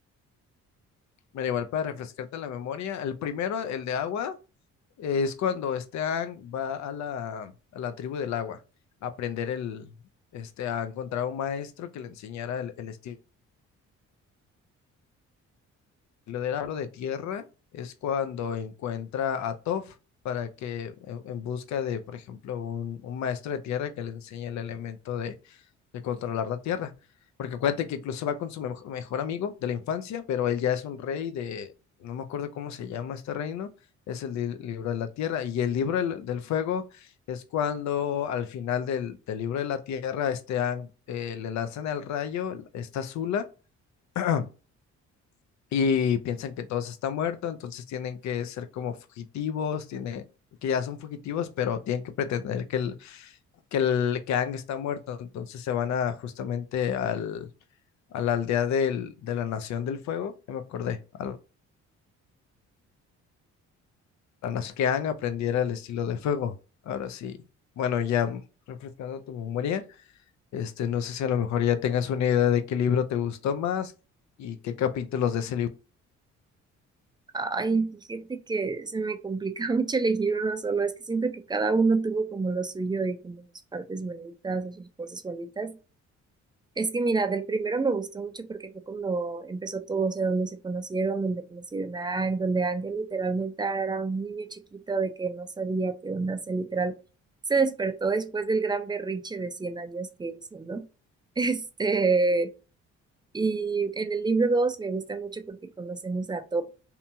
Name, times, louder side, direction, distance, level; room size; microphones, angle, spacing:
voice 1, 1.3-4.3 5.0-8.6 9.0-9.9 10.3-13.2 16.3-17.4 17.7-19.9 20.2-25.4 26.0-26.9 27.4-31.7 32.0-33.7 34.1-36.8 37.3-43.5 44.2-44.5 45.7-50.2 50.6-53.3 53.7-57.5 58.1-61.4 64.4-66.5 66.9-67.4 67.8-68.4 68.7-69.8 70.5-73.9 74.4-75.7, left 8 dB, 65° left, 0.5 m, -30 dB
voice 2, 77.3-83.5 83.7-85.8 86.8-97.0 97.5-100.9 101.4-102.5 103.3-106.7, right 4 dB, 15° right, 0.3 m, -28 dB
2.8 x 2.2 x 2.7 m
cardioid pair, 90°, 30 cm